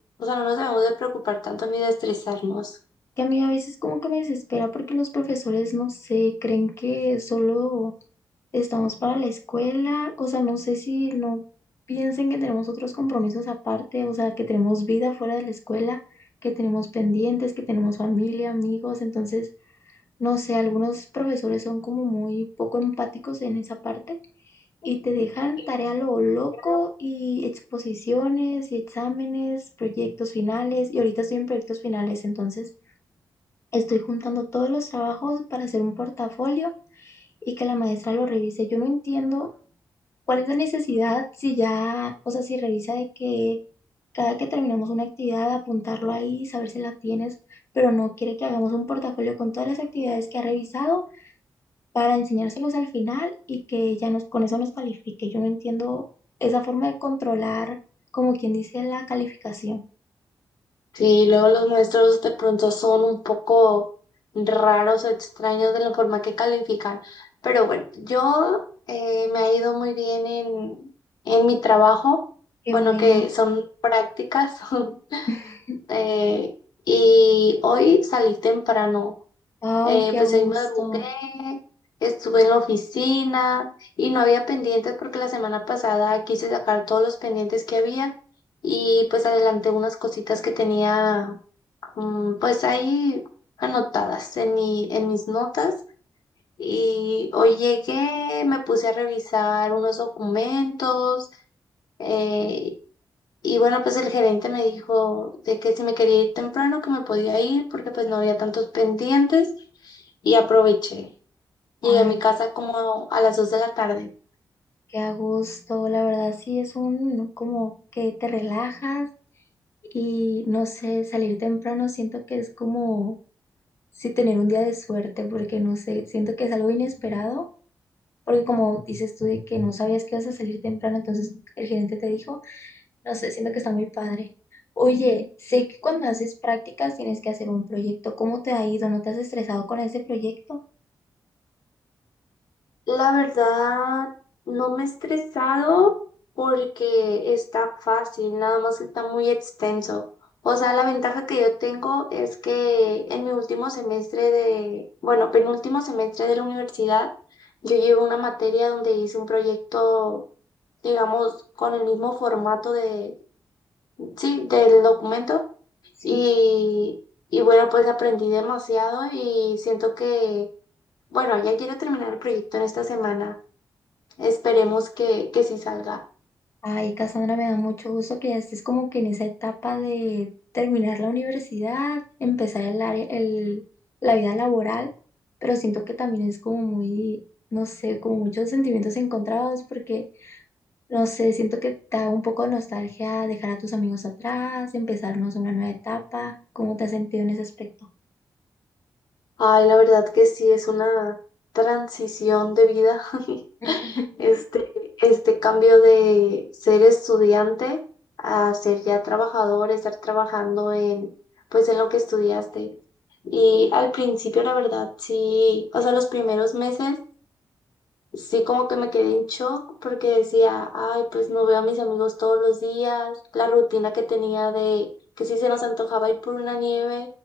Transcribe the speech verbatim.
O sea, no nos debemos de preocupar tanto ni de estresarnos. Que a mí a veces como que me desespera porque los profesores, no sé, creen que solo estamos para la escuela, o sea, no sé si no piensen que tenemos otros compromisos aparte, o sea, que tenemos vida fuera de la escuela, que tenemos pendientes, que tenemos familia, amigos, entonces, no sé, algunos profesores son como muy poco empáticos en esa parte y te dejan tarea lo loco y exposiciones y exámenes, proyectos finales, y ahorita estoy en proyectos finales, entonces estoy juntando todos los trabajos para hacer un portafolio y que la maestra lo revise. Yo no entiendo cuál es la necesidad si ya, o sea, si revisa de que cada que terminamos una actividad apuntarlo ahí, saber si la tienes, pero no quiere que hagamos un portafolio con todas las actividades que ha revisado para enseñárselos al final y que ya nos, con eso nos califique. Yo no entiendo esa forma de controlar, como quien dice, la calificación. Sí, luego los maestros de pronto son un poco raros o extraños de la forma que califican. Pero bueno, yo eh, me ha ido muy bien en, en mi trabajo, Qué bueno, bueno. que son prácticas. Eh, y hoy salí temprano. Ay, Eh, qué a pues hoy gusto. madrugué, estuve en la oficina y no había pendientes porque la semana pasada quise sacar todos los pendientes que había y pues adelanté unas cositas que tenía mm, pues ahí anotadas en mi, en mis notas. Y hoy llegué, me puse a revisar unos documentos, eh, y bueno, pues el gerente me dijo de que si me quería ir temprano, que me podía ir porque pues no había tantos pendientes y aproveché. Llegué a mi Ay, casa como a las dos de la tarde. qué a gusto. La verdad sí es un como que te relajas y no sé, salir temprano siento que es como sí tener un día de suerte porque no sé, siento que es algo inesperado. Porque como dices tú de que no sabías que ibas a salir temprano, entonces el gerente te dijo, no sé, siento que está muy padre. Oye, sé que cuando haces prácticas tienes que hacer un proyecto. ¿Cómo te ha ido? ¿No te has estresado con ese proyecto? La verdad, no me he estresado porque está fácil, nada más que está muy extenso. O sea, la ventaja que yo tengo es que en mi último semestre de, bueno, penúltimo semestre de la universidad, yo llevo una materia donde hice un proyecto, digamos, con el mismo formato de, sí, del documento. Sí. Y, y bueno, pues aprendí demasiado y siento que, bueno, ya quiero terminar el proyecto en esta semana. Esperemos que, que sí salga. Ay, Cassandra, me da mucho gusto que ya estés como que en esa etapa de terminar la universidad, empezar el área- el- la vida laboral, pero siento que también es como muy, no sé, como muchos sentimientos encontrados porque, no sé, siento que te da un poco de nostalgia dejar a tus amigos atrás, empezarnos una nueva etapa. ¿Cómo te has sentido en ese aspecto? Ay, la verdad que sí, es una transición de vida. Este, este cambio de ser estudiante a ser ya trabajador, estar trabajando en, pues en lo que estudiaste. Y al principio, la verdad, sí, o sea, los primeros meses sí como que me quedé en shock porque decía, ay, pues no veo a mis amigos todos los días, la rutina que tenía de que si se nos antojaba ir por una nieve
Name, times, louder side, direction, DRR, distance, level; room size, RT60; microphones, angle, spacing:
voice 1, 0.2-2.8 26.7-26.8 60.9-63.8 64.3-68.6 68.9-70.9 71.2-72.2 72.7-75.3 75.9-76.5 76.9-79.1 79.8-81.6 82.0-83.6 84.0-88.1 88.6-91.3 91.8-93.2 93.6-95.7 96.6-101.2 102.0-102.7 103.4-109.5 109.8-111.1 111.8-114.1 142.9-144.1 144.5-145.9 146.4-150.0 150.4-157.1 157.6-160.2 160.8-163.1 164.0-165.4 166.0-166.9 167.3-170.5 171.1-173.3 174.2-176.0 199.4-201.2 201.5-203.4 203.6-207.8 208.2-211.1 211.5-212.7 213.2-217.0 218.1-224.8 225.2-227.1, left 4 dB, 75° left, 3 dB, 1.5 m, -21 dB
voice 2, 3.2-7.9 8.5-11.4 11.9-16.0 16.4-19.5 20.2-24.2 24.8-32.7 33.7-36.7 37.0-39.5 40.3-43.6 44.1-47.3 47.7-51.0 51.9-56.0 56.4-57.8 58.1-59.8 72.7-73.3 75.3-75.8 79.6-81.0 111.8-112.2 114.9-119.1 119.9-123.2 124.0-127.5 128.3-132.8 133.0-134.3 134.8-140.6 166.1-166.2 176.6-180.3 180.5-183.6 184.0-184.9 185.4-187.2 187.5-190.4 190.9-197.7 203.6-204.1, left 3 dB, 40° left, 2 dB, 1.1 m, -25 dB
7.4 x 6.7 x 2.4 m, 0.40 s
wide cardioid pair, 175°, 7 cm